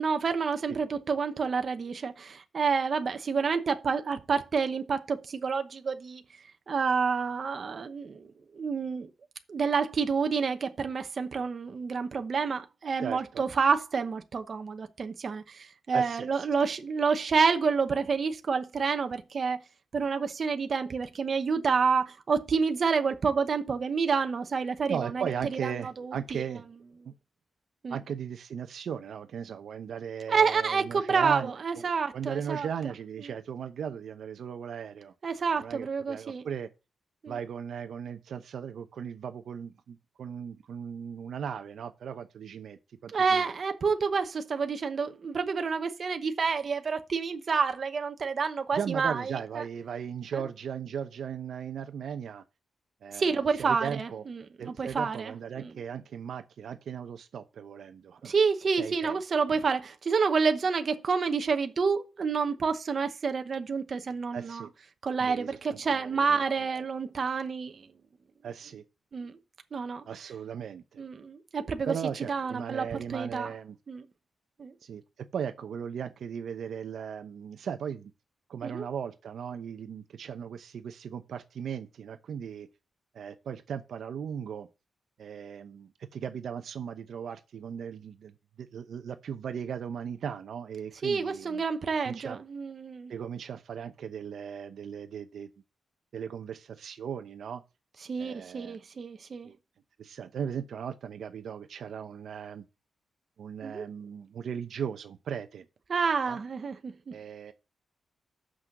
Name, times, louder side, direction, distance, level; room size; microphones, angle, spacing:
voice 1, 0.0-6.2 6.7-8.2 8.5-9.1 9.5-19.6 19.9-26.4 27.8-28.0 30.3-32.7 35.2-36.5 37.2-37.4 43.1-49.6 50.3-50.4 53.1-55.7 58.2-64.7 65.0-67.9 69.1-69.4 69.7-70.0 71.0-71.9 72.3-73.5 73.9-74.0 74.6-74.7 78.6-78.8 91.0-93.1 98.0-99.5 103.6-103.9 105.9-107.1, right 5 dB, 40° right, 0.9 m, -29 dB
voice 2, 13.0-13.4 15.9-16.5 24.9-26.6 27.0-27.1 27.9-31.5 31.8-31.9 32.1-35.1 35.5-36.7 37.3-43.5 48.7-52.4 53.0-54.2 54.6-58.3 58.8-59.2 64.3-64.7 65.2-66.8 68.4-68.8 70.0-71.0 71.9-73.8 74.8-75.0 75.3-78.1 78.5-82.7 83.1-84.7 85.2-91.6 92.0-92.4 93.1-95.5 96.1-97.6 98.2-98.8 99.4-99.6 100.0-102.6 103.4-105.7 106.2-106.4 107.1-107.5, right 7 dB, 65° right, 0.8 m, -37 dB
6.3 x 6.1 x 6.6 m
wide cardioid pair, 175°, 0 cm